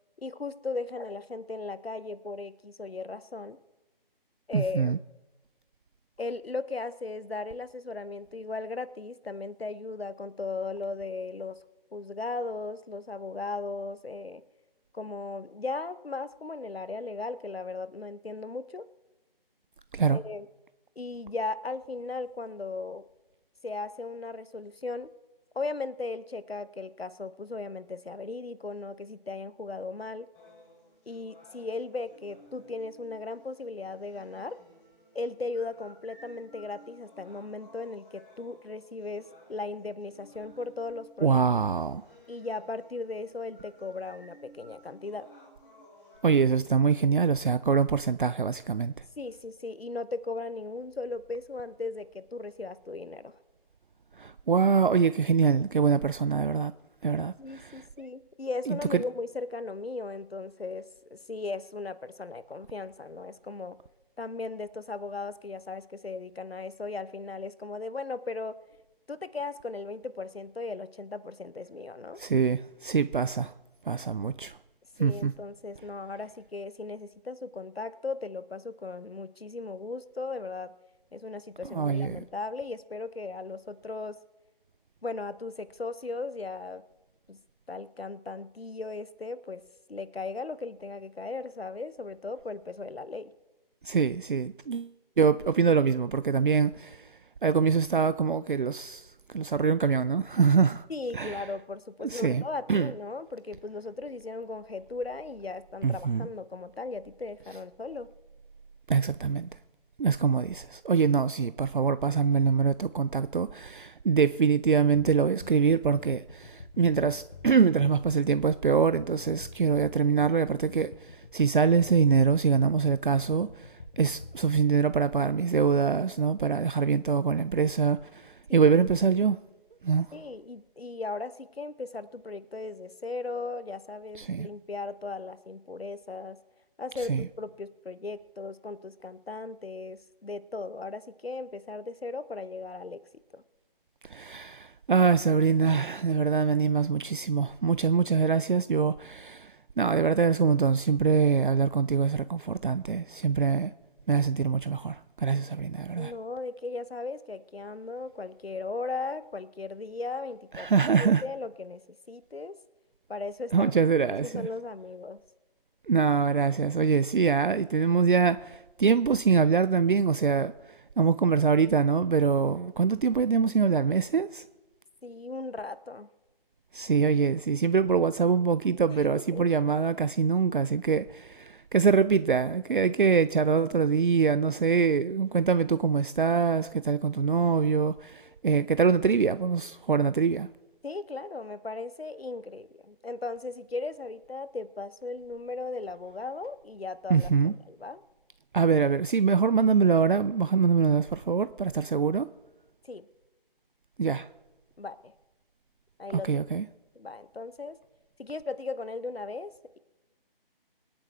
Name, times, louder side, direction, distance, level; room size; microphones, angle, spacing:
voice 1, 0.2-3.6 4.5-5.0 6.2-11.6 11.9-14.4 14.9-18.9 20.0-20.5 21.0-23.0 23.6-25.1 25.5-30.3 31.1-34.6 35.1-41.4 42.3-45.3 49.2-53.3 57.4-63.8 64.2-68.6 69.1-72.2 75.0-80.7 81.1-84.2 85.0-86.8 87.3-87.4 87.7-89.6 89.9-93.3 100.9-108.1 128.5-128.6 130.1-136.4 136.8-143.0 143.3-143.4 156.0-160.7 161.0-161.8 162.1-162.6 163.1-163.7 164.2-165.2 175.0-176.1 178.9-179.5 190.8-197.3 197.7-198.0 202.8-203.1 204.8-205.1 206.0-206.4 207.0-207.8 208.2-209.8, left 3 dB, 90° left, 0.9 m, -37 dB
voice 2, 4.5-5.0 19.9-20.2 41.2-42.0 46.2-49.0 54.2-56.7 57.0-57.8 58.7-59.0 72.2-73.5 73.8-74.6 75.0-75.3 81.6-82.2 93.8-100.9 101.1-101.5 102.0-102.4 102.7-102.9 105.8-106.3 108.9-109.5 110.0-129.4 129.8-130.2 134.1-134.5 137.0-137.3 144.0-153.7 154.1-156.1 160.5-161.2 163.5-164.5 165.9-174.4 176.7-190.5 197.1-197.5 198.5-202.3 204.0-204.3 206.2-206.7, right 6 dB, 60° right, 0.4 m, -24 dB
sound 1, 30.3-46.3, left 1 dB, 15° left, 6.0 m, -56 dB
Bass guitar, 114.9-124.5, left 4 dB, 35° left, 0.9 m, -46 dB
26.0 x 8.8 x 3.4 m
figure-of-eight pair, 155°, 29 cm